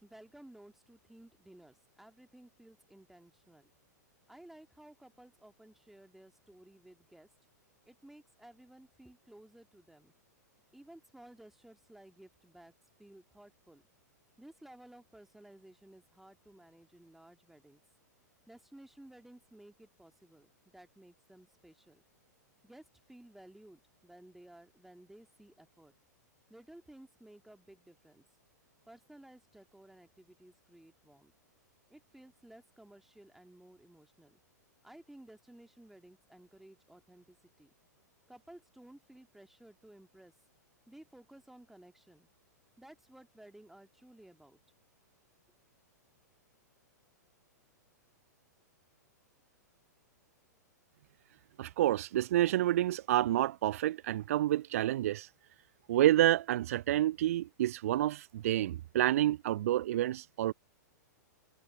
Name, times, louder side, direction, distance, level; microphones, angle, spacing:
voice 1, 0.0-3.7 4.3-7.3 7.8-10.1 10.7-12.7 13.0-13.8 14.4-17.8 18.5-22.0 22.6-25.9 26.5-28.2 28.9-31.3 31.9-34.4 34.8-37.7 38.3-40.3 40.9-42.3 42.8-44.6, right 1 dB, 5° right, 2.0 m, -56 dB
voice 2, 51.6-55.3 55.9-60.5, right 13 dB, 50° right, 0.4 m, -29 dB
figure-of-eight pair, 105°, 10 cm